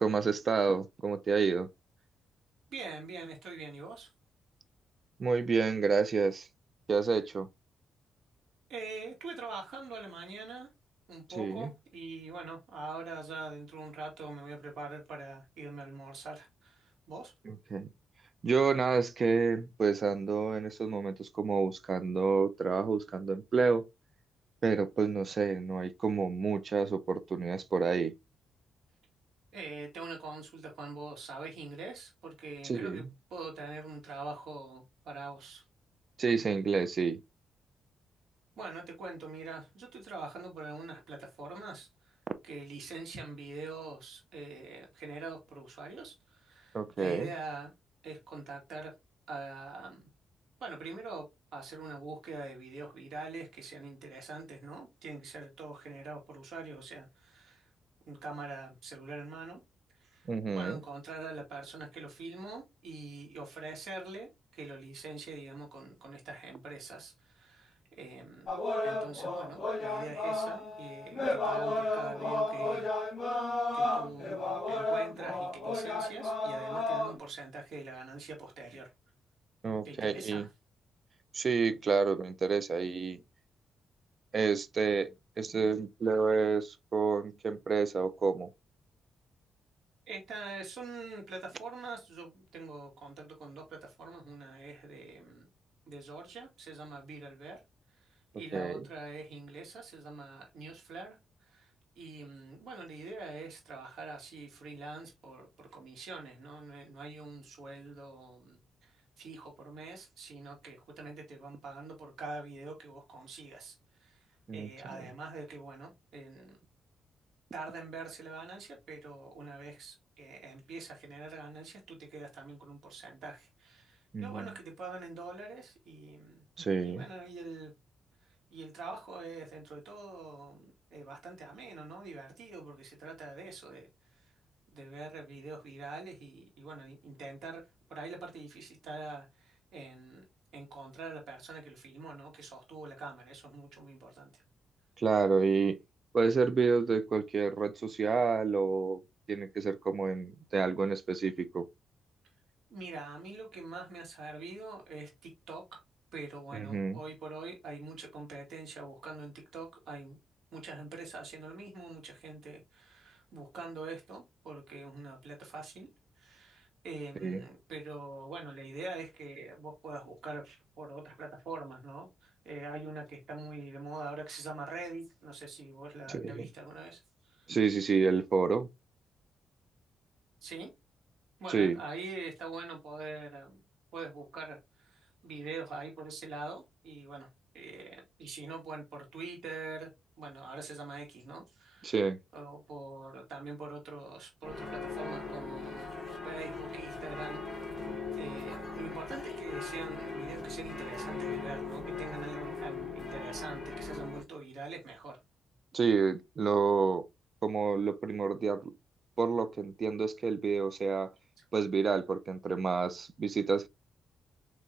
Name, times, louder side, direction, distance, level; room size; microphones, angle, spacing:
voice 1, 0.0-1.7 5.2-6.5 6.9-7.5 11.4-11.7 17.5-17.9 18.4-23.9 24.6-28.1 32.6-33.0 36.2-37.2 46.7-47.3 60.3-60.8 79.6-80.5 81.3-83.2 84.3-85.1 85.4-88.5 98.5-98.8 114.5-114.7 124.1-124.5 126.6-127.1 145.0-145.8 146.1-149.0 149.3-151.7 156.5-157.0 167.2-167.4 176.1-176.5 177.5-178.7 181.5-181.8 191.8-192.2 205.7-207.1 207.4-208.7 209.2-211.1 211.5-213.7, right 5 dB, 45° right, 0.5 m, -29 dB
voice 2, 2.7-4.1 8.7-10.7 11.1-17.3 29.5-33.0 33.3-35.7 38.6-42.1 42.4-47.7 48.0-48.9 49.3-50.0 50.6-51.3 51.5-57.7 58.1-59.6 60.0-60.3 60.5-68.5 68.8-72.8 73.7-78.9 79.8-80.5 90.1-95.5 95.9-97.6 98.0-101.7 102.0-114.2 114.5-116.6 117.5-126.4 126.8-127.7 128.3-134.2 134.7-137.6 137.9-140.2 140.5-144.4 152.7-155.8 156.1-160.2 160.5-165.9 166.2-177.5 180.4-180.7 181.4-183.6 183.9-187.3 187.5-189.9 190.2-191.9 192.3-197.8 198.1-205.2, right 3 dB, 75° right, 1.9 m, -44 dB
sound 1, 68.5-77.2, left 2 dB, 45° left, 2.1 m, -33 dB
sound 2, 194.4-204.2, left 4 dB, 25° left, 1.8 m, -40 dB
4.6 x 3.0 x 2.5 m
cardioid pair, 95°, 0 cm